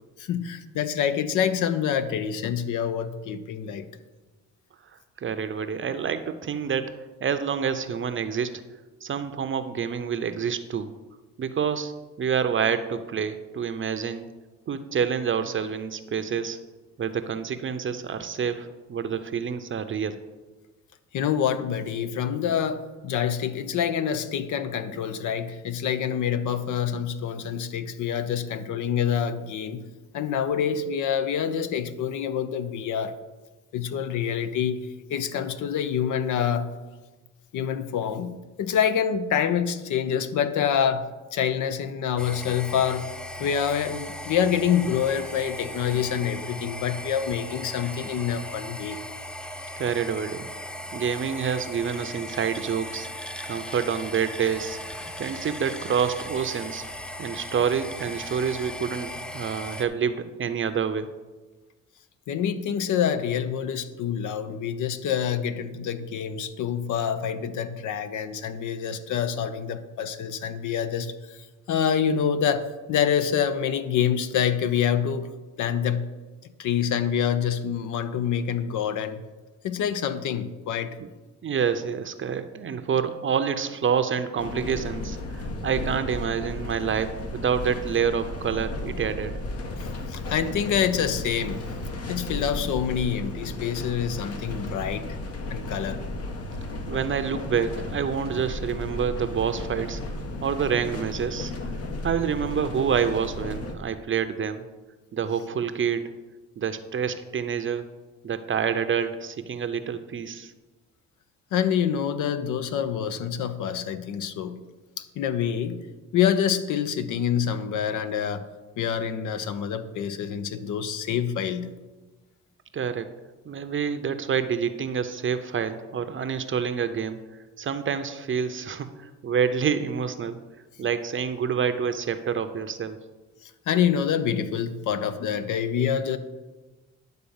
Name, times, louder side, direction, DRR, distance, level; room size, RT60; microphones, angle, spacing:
voice 1, 0.2-3.9 21.1-29.8 30.1-33.2 33.7-36.7 37.5-43.1 43.4-49.0 62.3-71.4 71.7-75.3 75.6-76.1 76.4-79.2 79.6-81.0 90.1-91.6 92.1-95.1 95.5-96.0 111.5-114.6 115.0-115.8 116.1-118.5 118.8-121.7 133.4-136.2, left 8 dB, 80° left, 11 dB, 0.7 m, -26 dB
voice 2, 4.9-8.5 9.0-10.9 11.4-11.9 12.2-14.3 14.7-16.6 17.0-20.2 49.8-50.5 50.9-53.1 53.5-54.8 55.2-56.8 57.2-61.1 81.4-89.3 96.9-100.0 100.4-101.5 102.0-104.6 105.1-106.1 106.6-107.9 108.2-110.5 122.7-123.1 123.5-127.2 127.6-130.4 130.8-133.0, right 7 dB, 40° right, 10 dB, 0.6 m, -27 dB
sound 1, 42.2-59.8, equal, 5° left, 0.5 m, -38 dB
sound 2, 84.4-103.8, left 2 dB, 55° left, 1.1 m, -34 dB
10.5 x 3.9 x 7.1 m, 1.2 s
cardioid pair, 90°, 30 cm